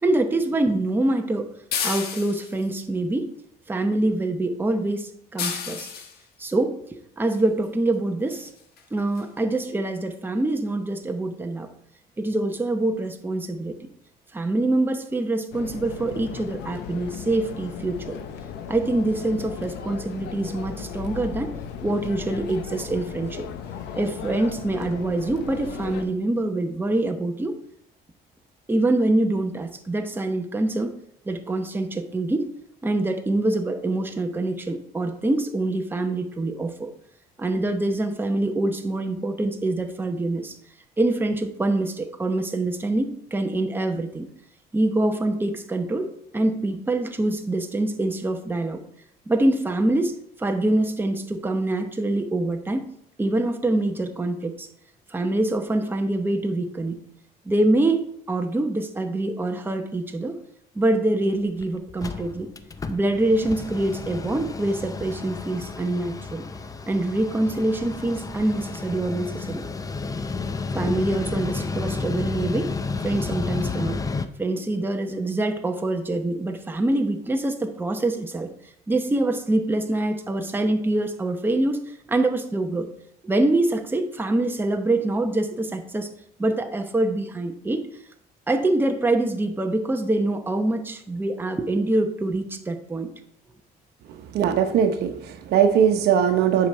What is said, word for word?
And that is why, no matter how close friends may be, family will be always comes first. So, as we are talking about this, uh, I just realized that family is not just about the love, it is also about responsibility. Family members feel responsible for each other happiness, safety, future. I think this sense of responsibility is much stronger than what usually exists in friendship. If friends may advise you, but a family member will worry about you even when you don't ask. That silent concern, that constant checking in, and that invisible emotional connection are things only family truly offer. Another reason family holds more importance is that forgiveness. In friendship, one mistake or misunderstanding can end everything. Ego often takes control, and people choose distance instead of dialogue. But in families, forgiveness tends to come naturally over time, even after major conflicts. Families often find a way to reconnect. They may argue, disagree, or hurt each other, but they rarely give up completely. Blood relations creates a bond where separation feels unnatural and reconciliation feels unnecessary or necessary. Family also understand our struggle in a way friends sometimes cannot. Friends see the res- result of our journey, but family witnesses the process itself. They see our sleepless nights, our silent tears, our failures, and our slow growth. When we succeed, families celebrate not just the success but the effort behind it. I think their pride is deeper because they know how much we have endured to reach that point. Yeah, definitely. Life is uh, not all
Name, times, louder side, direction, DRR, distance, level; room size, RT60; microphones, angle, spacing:
voice 1, 0.0-1.5 1.8-3.3 3.7-5.9 6.4-6.7 7.2-8.5 8.9-11.7 12.2-13.7 14.3-18.2 18.7-21.5 21.8-23.5 23.9-27.6 28.7-31.0 31.3-32.5 32.8-36.9 37.4-40.6 41.0-44.3 44.7-46.1 46.3-48.8 49.3-52.8 53.2-54.7 55.1-57.0 57.4-60.4 60.7-62.5 62.9-66.4 66.9-69.6 70.7-72.7 73.0-74.0 74.4-78.5 78.9-82.9 83.2-86.1 86.4-87.8 88.5-93.1, right 2 dB, 10° right, 5 dB, 0.9 m, -25 dB
sound 1, 1.7-2.7 5.4-6.2 7.6-7.7 8.3-8.5 8.8-8.9 9.2-9.3, left 7 dB, 65° left, 1.3 m, -30 dB
sound 2, 15.5-26.0, left 7 dB, 90° left, 0.8 m, -36 dB
Mechanical fan, 61.2-61.3 61.6-61.7 61.9-74.3, left 4 dB, 20° left, 0.5 m, -31 dB
voice 2, 94.1-96.7, right 8 dB, 75° right, 7 dB, 1.0 m, -20 dB
9.5 x 5.0 x 4.3 m, 0.70 s
cardioid pair, 110°, 17 cm